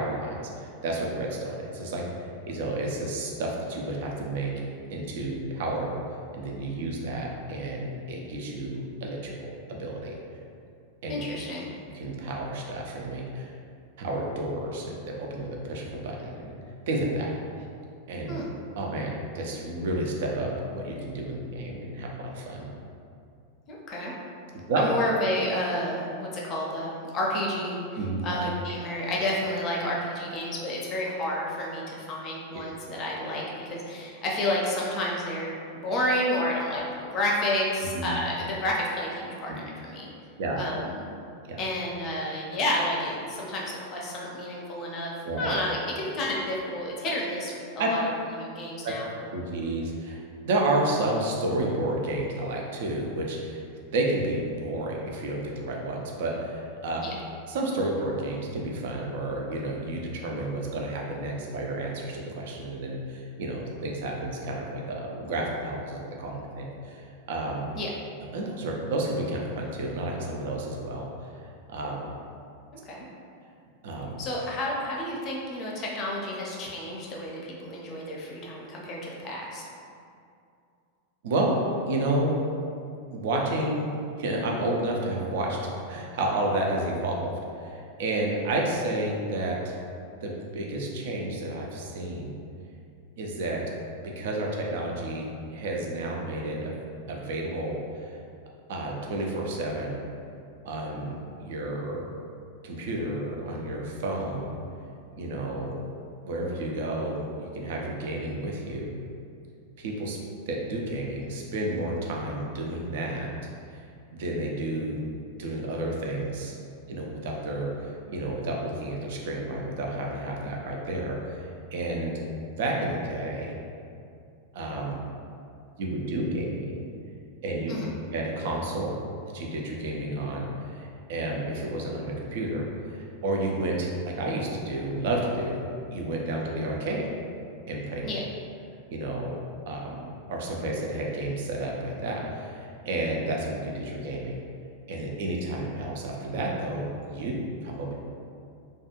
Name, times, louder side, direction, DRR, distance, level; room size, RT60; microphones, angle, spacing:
voice 1, 0.0-4.5 4.9-6.0 6.3-10.2 11.0-11.2 11.9-13.5 14.0-16.5 16.9-17.3 18.1-18.3 18.8-22.7 24.7-24.8 28.0-28.2 37.9-38.1 39.5-39.6 40.4-40.6 41.5-41.6 45.2-45.5 47.0-47.1 47.8-47.9 48.8-48.9 49.3-53.6 53.9-57.0 57.5-67.7 68.3-71.0 71.4-72.1 73.8-74.1 81.2-81.6 81.9-82.4 83.1-87.3 87.6-89.8 90.2-92.3 93.2-93.6 94.0-98.2 98.7-100.0 100.6-102.1 102.6-104.6 105.2-105.8 106.2-108.9 109.8-110.2 110.5-113.3 114.1-115.0 115.4-116.6 116.9-122.1 122.6-123.5 124.5-125.0 125.8-126.8 127.4-127.7 128.1-129.0 129.3-135.6 135.9-137.1 137.7-138.1 138.9-139.3 139.7-140.0 140.3-144.4 144.9-147.4 147.6-147.9, right 2 dB, 55° right, -1 dB, 0.4 m, -31 dB
voice 2, 11.1-11.7 18.3-18.5 23.7-24.1 24.8-27.8 28.2-40.1 40.6-41.1 41.6-45.1 45.4-48.0 48.4-49.1 57.0-57.1 67.7-67.9 72.8-73.1 74.2-79.6 127.7-127.9 138.0-138.2, left 1 dB, 35° left, -3 dB, 0.5 m, -30 dB
2.3 x 2.3 x 2.8 m, 2.4 s
figure-of-eight pair, 90°, 0 cm